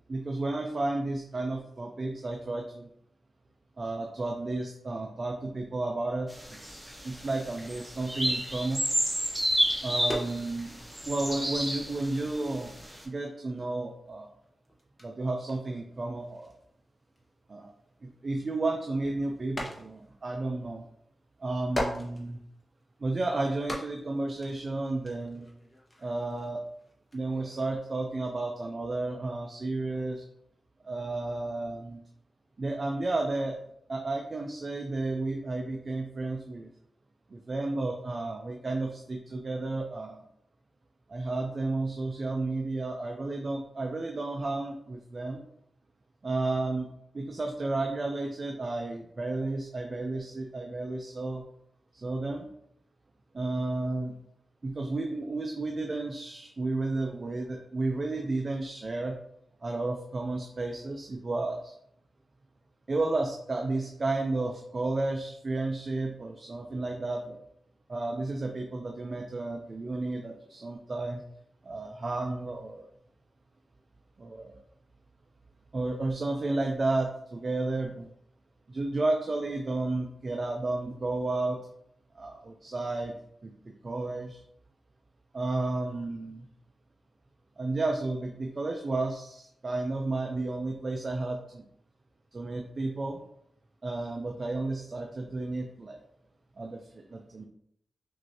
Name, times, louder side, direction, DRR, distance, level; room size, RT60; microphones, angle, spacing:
voice 1, 0.1-2.9 3.8-6.3 6.6-8.8 9.8-10.7 11.1-12.7 13.0-14.3 15.0-16.5 17.5-17.7 18.2-20.8 21.4-22.4 23.0-25.5 26.0-26.6 27.1-30.2 30.8-32.0 32.6-33.6 33.9-36.7 37.3-40.2 41.1-45.4 46.2-46.9 47.1-51.4 51.9-52.5 53.3-54.1 54.6-59.2 59.6-61.7 62.9-67.4 67.9-71.2 71.6-72.8 74.2-74.6 75.7-78.1 78.7-81.6 82.2-83.1 83.4-83.5 83.8-84.4 85.3-86.5 87.6-91.6 92.3-93.2 93.8-96.0 96.6-97.5, right 2 dB, 40° right, 2 dB, 0.5 m, -32 dB
sound 1, 6.3-12.3 12.8-12.9, equal, 5° right, 0.7 m, -30 dB
sound 2, 10.1-10.7 11.0-12.6 13.1-13.3 13.6-13.8 14.1-14.2 14.4-18.4 18.8-20.2 20.5-20.6 21.4-23.0 23.5-27.8, left 1 dB, 20° left, 1.0 m, -40 dB
5.9 x 2.7 x 2.8 m, 0.70 s
wide cardioid pair, 115°, 0 cm